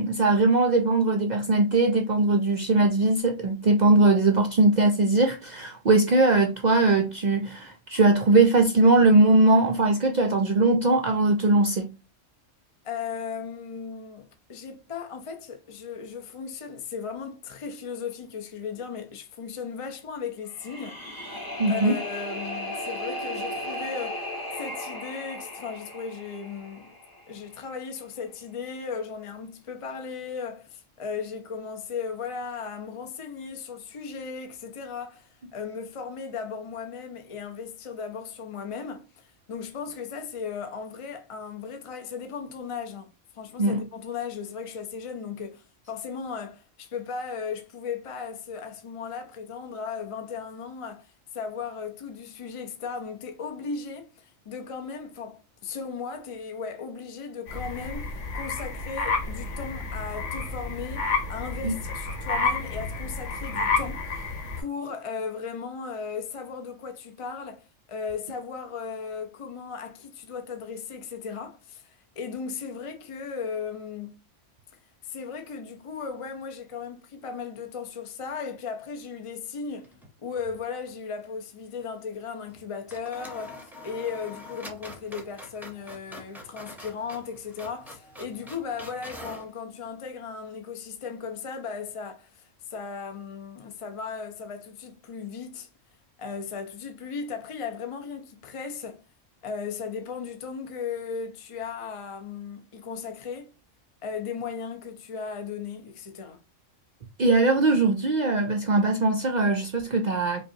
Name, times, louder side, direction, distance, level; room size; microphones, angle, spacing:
voice 1, 0.0-12.0 21.6-22.0 43.6-43.8 61.6-61.7 107.2-110.4, right 2 dB, 65° right, 0.4 m, -20 dB
voice 2, 12.8-21.0 21.7-24.2 24.6-26.9 27.3-74.2 75.0-79.9 80.2-95.7 96.2-99.0 99.4-103.5 104.0-106.4, left 6 dB, 40° left, 0.4 m, -36 dB
sound 1, 20.5-27.6, left 1 dB, 20° left, 1.2 m, -36 dB
sound 2, 57.5-64.6, left 4 dB, 70° left, 1.3 m, -30 dB
sound 3, 79.8-80.6 80.9-81.0 82.5-82.6 82.9-89.5, left 1 dB, ahead, 0.7 m, -45 dB
5.2 x 2.4 x 2.6 m
omnidirectional pair, 1.3 m